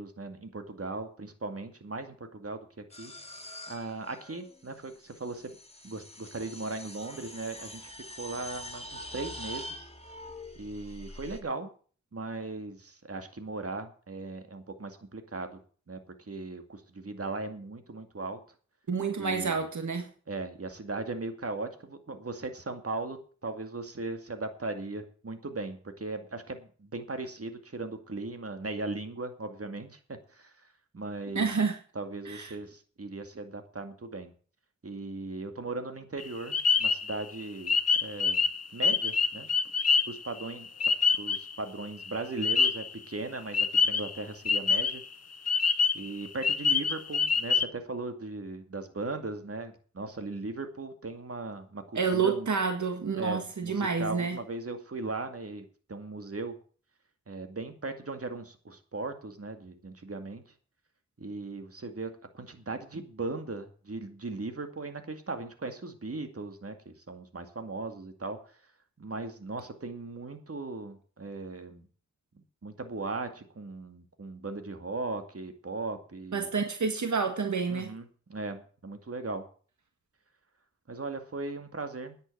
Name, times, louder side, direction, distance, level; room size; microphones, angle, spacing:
voice 1, 0.0-3.1 3.7-5.5 5.8-7.9 8.2-9.8 10.6-11.7 12.1-15.6 15.9-16.0 16.3-18.4 19.2-19.6 20.3-30.0 30.3-30.7 30.9-31.5 32.0-34.3 34.8-37.7 38.0-38.5 38.7-39.5 40.1-40.7 41.1-45.0 45.9-52.5 53.2-56.6 57.3-60.4 61.2-68.6 69.0-71.9 72.6-76.5 77.7-79.5 80.9-82.2, right 3 dB, 55° right, 2.2 m, -38 dB
sound 1, 2.9-11.4, left 1 dB, 20° left, 2.5 m, -44 dB
voice 2, 18.9-20.1 31.3-31.8 32.2-32.5 51.9-54.4 76.3-77.9, right 5 dB, 85° right, 1.7 m, -29 dB
sound 2, 36.2-41.6 41.8-42.9 43.5-45.1 45.5-47.6, left 5 dB, 60° left, 0.9 m, -26 dB
10.5 x 8.3 x 7.9 m
wide cardioid pair, 55°, 29 cm